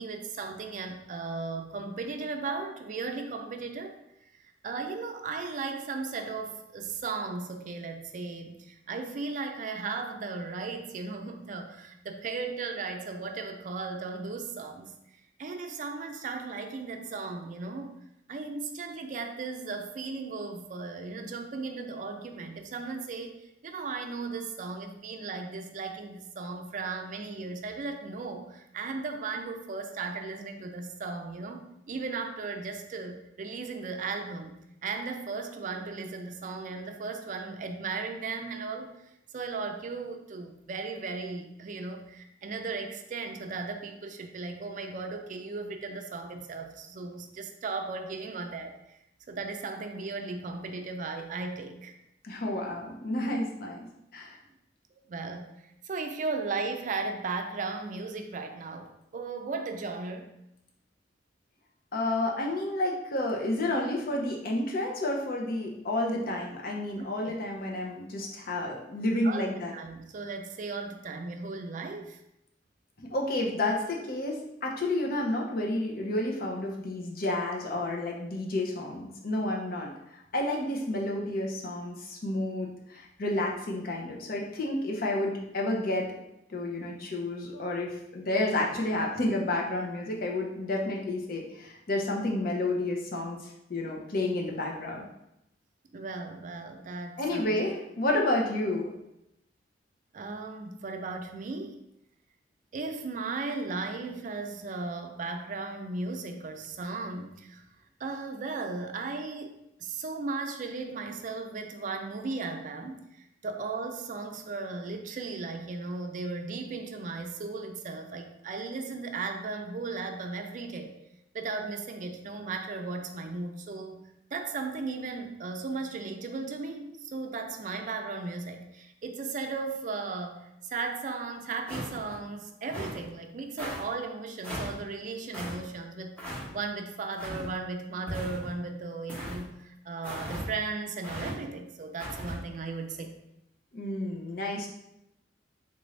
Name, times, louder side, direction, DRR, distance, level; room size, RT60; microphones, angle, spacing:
voice 1, 0.0-3.9 4.2-4.3 4.6-14.9 15.4-18.0 18.3-48.8 49.3-51.9 55.1-55.5 55.8-60.3 67.0-67.4 69.2-72.2 95.9-97.6 100.1-101.8 102.7-107.6 108.0-120.9 121.3-124.0 124.3-136.2 136.5-143.1, right 4 dB, 45° right, 6 dB, 0.4 m, -36 dB
voice 2, 52.2-53.8 54.1-54.4 61.9-69.7 73.0-86.1 86.5-93.4 93.7-95.1 97.2-98.9 143.7-144.7, left 1 dB, 55° left, 0 dB, 0.7 m, -30 dB
sound 1, 131.7-132.2 132.7-133.0 133.6-133.8 134.4-134.7 135.3-135.6 136.2-136.5 137.2-137.5 138.1-138.6 139.1-139.4 140.0-140.5 141.0-141.3 142.0-142.4, equal, 10° left, 1.0 m, -37 dB
3.7 x 2.5 x 3.2 m, 0.83 s
head